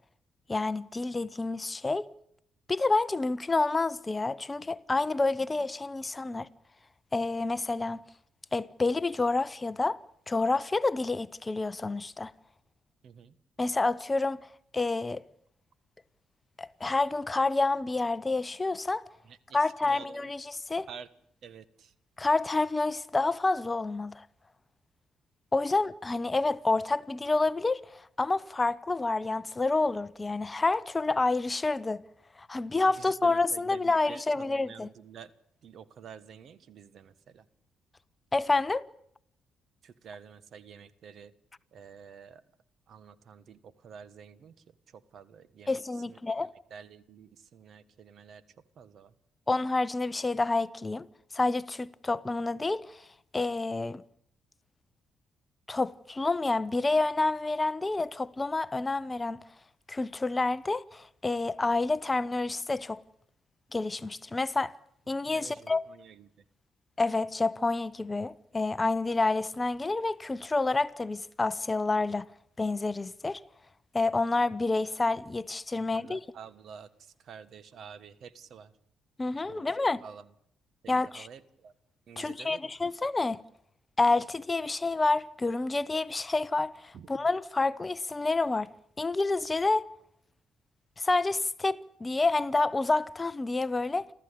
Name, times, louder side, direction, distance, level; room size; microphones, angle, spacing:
voice 1, 0.5-2.1 2.7-6.5 7.1-8.0 8.5-12.3 13.6-14.5 14.7-15.2 16.6-19.0 19.5-20.9 22.2-24.3 25.5-32.0 32.4-34.9 38.3-38.9 45.7-46.5 49.5-51.1 51.3-53.1 53.3-54.0 55.7-59.4 59.9-63.0 63.7-64.7 65.1-65.9 67.0-72.3 72.6-73.4 73.9-76.2 79.2-80.0 80.9-81.3 82.2-83.4 84.0-88.7 89.0-89.9 91.0-94.1, left 3 dB, 20° left, 0.8 m, -28 dB
voice 2, 13.0-13.4 19.2-20.3 20.9-21.1 21.4-21.9 32.9-35.3 35.6-37.4 39.8-41.3 41.7-42.4 42.9-44.5 44.9-48.4 48.7-49.1 65.3-66.3 75.9-78.7 79.5-79.7 80.0-80.2 80.8-81.7 82.1-82.7 86.9-87.1, right 7 dB, 65° right, 1.5 m, -49 dB
29.0 x 13.5 x 8.5 m
cardioid pair, 90°, 0 cm